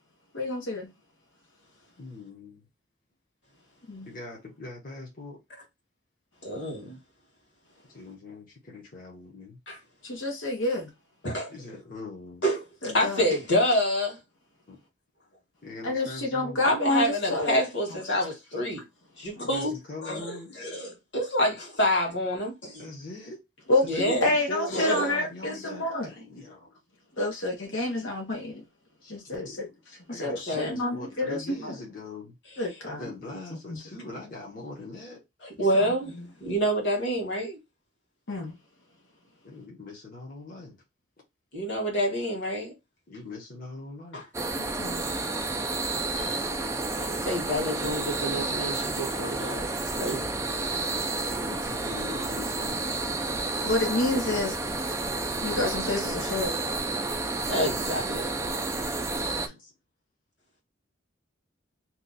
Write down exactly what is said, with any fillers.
May lang sila. Hmm. Mm. You got the, you got a passport? Oh. See what I'm saying? She couldn't travel with me. She just said yeah. She said, um. I said, duh. Yeah, and if she don't got I've been having a passport since I was three. You cool? It's like five on them. That's it? Well, yeah. Hey, don't sit on her. Get some more. Look, so your game is on point. She said, I said, shit, mom, get us years ago. I've been blind for two, but I got more than that. Well, you know what that mean, right? Hmm. You missing out on life. You know what that mean, right? You missing out on life. Say that that you need to get information. What it means is you got some places to show. Exactly.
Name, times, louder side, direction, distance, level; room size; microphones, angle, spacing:
voice 1, 0.3-0.9 3.9-4.1 10.0-10.9 12.8-13.2 15.8-17.6 19.4-19.5 23.7-26.1 27.2-28.6 29.1-29.7 30.1-31.8 32.6-33.0 33.7-33.8 35.7-35.9 36.1-36.3 38.3-38.5 44.8-45.0 53.6-55.0 55.4-56.6, left 2 dB, 80° left, 1.1 m, -29 dB
voice 2, 2.0-2.6 4.1-5.4 7.9-9.6 11.5-12.4 14.7-14.8 15.6-16.6 19.4-20.5 22.8-23.4 23.8-26.7 29.0-29.6 30.1-32.4 32.8-35.2 39.4-40.8 43.1-44.2 51.3-53.0 57.7-58.0 59.2-59.7, left 2 dB, 45° left, 1.0 m, -42 dB
voice 3, 6.4-7.0 9.7-9.8 11.2-11.5 12.4-12.6 12.8-14.2 16.6-18.8 19.2-19.8 20.0-22.9 23.8-24.3 24.7-25.1 30.5-30.7 35.4-36.1 36.4-37.6 41.5-42.7 44.1-44.3 46.2-46.3 47.0-49.7 49.9-50.3 57.5-58.3, equal, 65° left, 1.7 m, -28 dB
sound 1, 44.3-59.5, right 2 dB, 15° right, 0.4 m, -30 dB
3.0 x 2.3 x 3.9 m
head